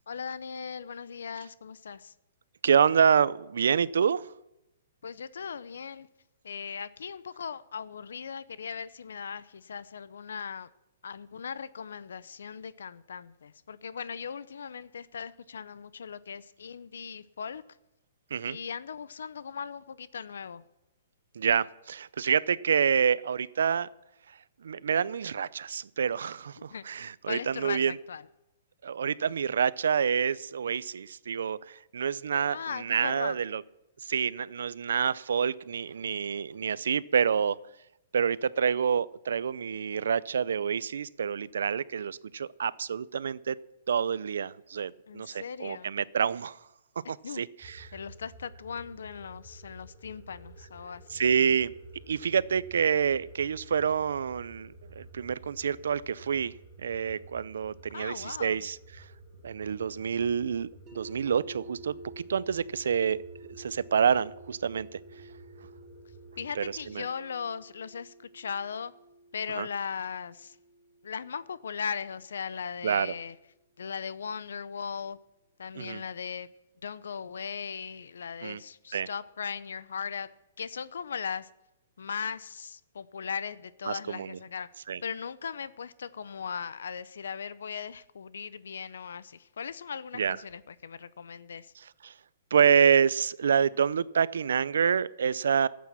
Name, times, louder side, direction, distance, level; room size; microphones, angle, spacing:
voice 1, 0.1-2.1 5.0-6.1 6.4-10.7 11.0-17.6 18.4-20.6 26.7-26.8 27.3-28.2 32.5-33.4 45.1-45.9 47.2-47.4 47.9-51.2 57.9-58.6 66.4-68.9 69.3-70.6 71.0-73.3 73.8-75.2 75.6-76.5 76.8-80.3 80.6-81.5 82.0-84.7 85.0-91.7, left 6 dB, 85° left, 0.5 m, -38 dB
voice 2, 2.6-4.3 18.3-18.6 21.4-23.9 24.6-28.0 28.8-33.6 34.0-37.6 38.1-43.6 43.9-46.6 47.1-47.9 51.1-51.7 52.1-59.1 59.4-63.2 63.6-65.0 66.6-67.1 69.5-69.7 72.8-73.1 75.7-76.0 78.4-78.6 78.9-79.1 83.9-84.4 84.9-85.0 90.1-90.4 92.0-92.1 92.5-95.7, right 7 dB, 75° right, 0.4 m, -27 dB
sound 1, 47.6-66.9, right 2 dB, ahead, 1.7 m, -52 dB
sound 2, 60.9-72.8, right 2 dB, 15° right, 1.2 m, -51 dB
14.0 x 8.3 x 6.0 m
hypercardioid pair, 180°, 0 cm